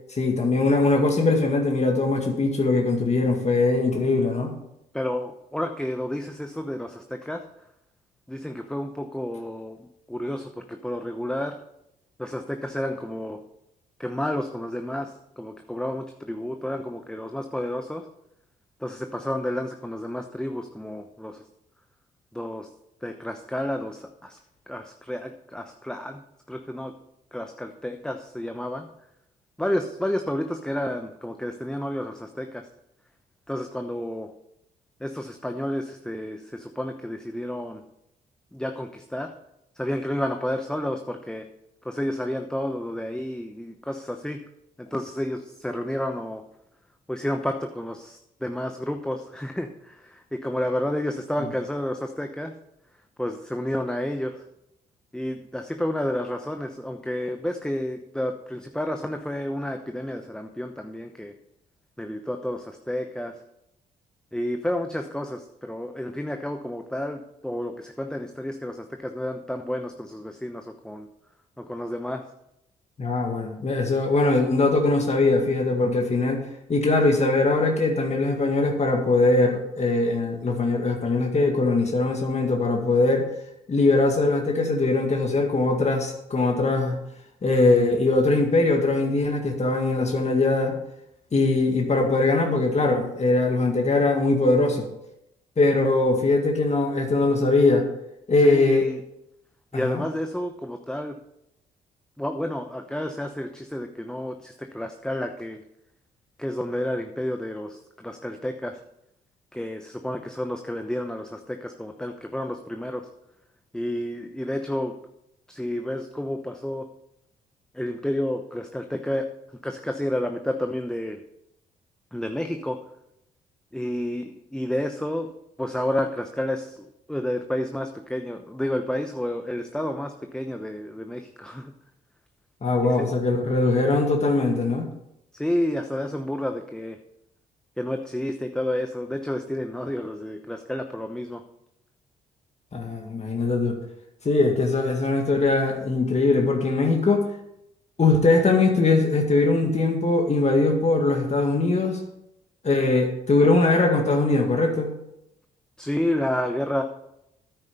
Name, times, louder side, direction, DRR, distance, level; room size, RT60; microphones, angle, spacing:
voice 1, 0.2-4.5 73.0-76.4 76.7-83.3 83.7-87.0 87.4-90.8 91.3-94.9 95.6-97.9 98.3-98.9 99.9-100.0 132.6-134.9 142.7-143.8 144.2-147.3 148.0-152.0 152.6-154.9, left 3 dB, 40° left, 2 dB, 2.0 m, -21 dB
voice 2, 4.9-7.4 8.3-11.6 12.2-13.4 14.0-18.1 18.8-21.4 22.3-22.7 23.0-24.4 24.7-26.2 26.5-26.9 27.3-28.9 29.6-32.7 33.5-34.3 35.0-37.8 38.5-39.3 39.7-41.5 41.8-44.4 44.8-46.4 47.1-52.5 53.2-54.5 55.1-61.3 62.0-63.4 64.3-71.1 71.6-72.2 98.4-99.0 99.7-101.2 102.2-105.6 106.4-108.8 109.5-113.1 113.7-115.0 115.5-116.9 117.7-119.3 119.6-121.2 122.1-122.8 123.7-125.3 125.6-131.7 132.8-133.1 135.3-137.0 137.8-141.4 155.8-156.8, left 1 dB, 5° left, 5 dB, 0.9 m, -30 dB
9.7 x 8.7 x 5.4 m, 0.81 s
hypercardioid pair, 50°, 18 cm